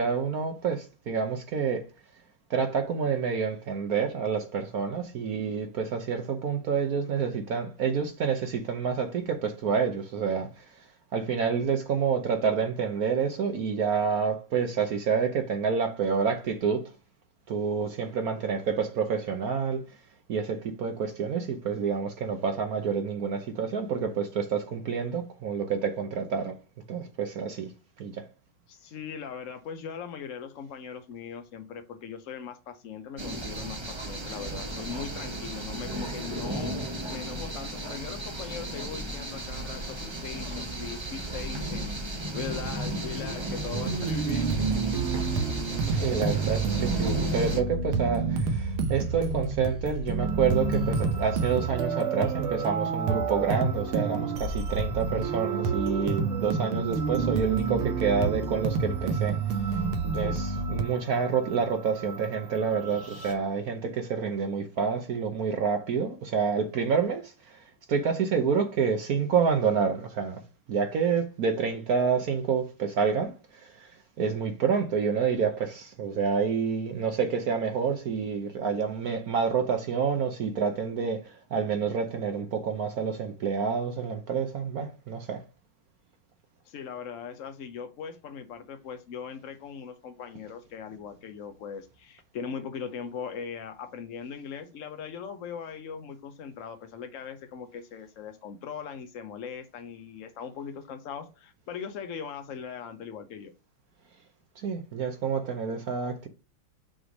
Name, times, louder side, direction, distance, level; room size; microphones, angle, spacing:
voice 1, 0.0-1.8 2.5-10.8 11.1-16.8 17.5-19.8 20.3-26.6 26.9-27.7 28.0-28.3 45.9-59.4 60.0-70.4 70.7-73.9 74.2-85.4 104.6-106.3, right 6 dB, 60° right, 1.0 m, -28 dB
voice 2, 28.7-36.8 37.1-45.0 60.1-60.5 86.6-103.5, left 7 dB, 75° left, 0.7 m, -40 dB
sound 1, 33.2-47.6, right 1 dB, 45° right, 0.3 m, -34 dB
sound 2, 43.7-60.8, right 5 dB, 90° right, 1.7 m, -29 dB
sound 3, 50.2-63.3, right 3 dB, 30° left, 1.7 m, -42 dB
6.0 x 3.2 x 5.1 m
omnidirectional pair, 2.3 m